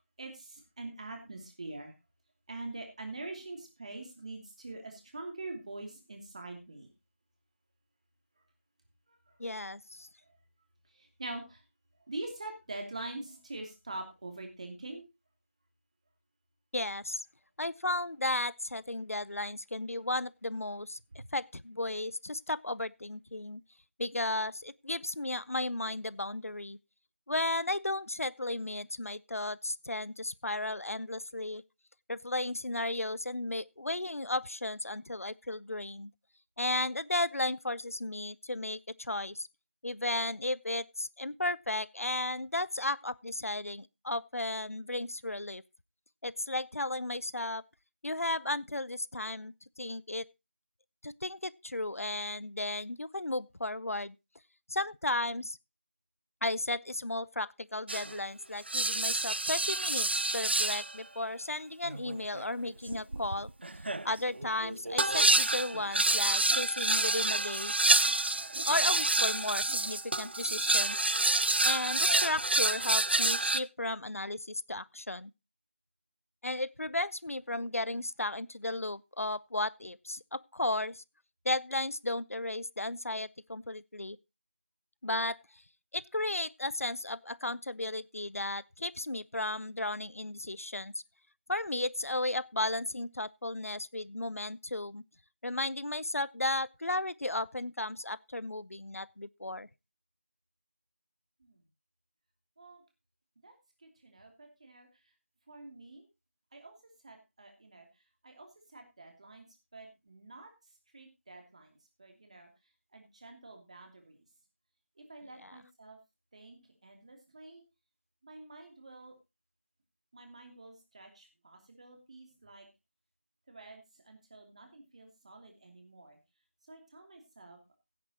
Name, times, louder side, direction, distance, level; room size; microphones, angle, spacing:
voice 1, 0.2-1.9 2.5-6.9 9.3-9.4 10.9-11.6 12.1-15.0 101.4-101.6 102.6-102.8 103.4-103.5 103.8-104.9 105.5-106.1 106.5-106.7 107.0-107.9 108.2-109.4 109.7-110.5 110.9-111.7 112.0-112.5 112.9-114.2 115.0-116.0 116.3-117.6 118.2-119.1 120.1-122.7 123.5-126.2 126.7-127.6, right 2 dB, 30° right, 2.7 m, -45 dB
voice 2, 9.4-10.1 16.7-17.2 17.6-21.0 21.3-23.6 24.0-26.8 27.3-31.6 32.1-36.1 36.6-39.5 39.8-45.6 46.2-47.6 48.0-50.3 51.0-54.2 54.7-55.6 56.4-63.5 64.0-67.7 68.6-71.0 71.6-75.3 76.4-81.0 81.4-84.2 85.0-85.6 85.9-91.0 91.5-95.0 95.4-99.7 115.3-115.6, left 2 dB, 90° left, 0.6 m, -34 dB
sound 1, 57.9-58.2 58.7-61.0 61.8-73.6, right 2 dB, 50° right, 0.6 m, -28 dB
16.0 x 9.6 x 2.9 m
figure-of-eight pair, 170°, 7 cm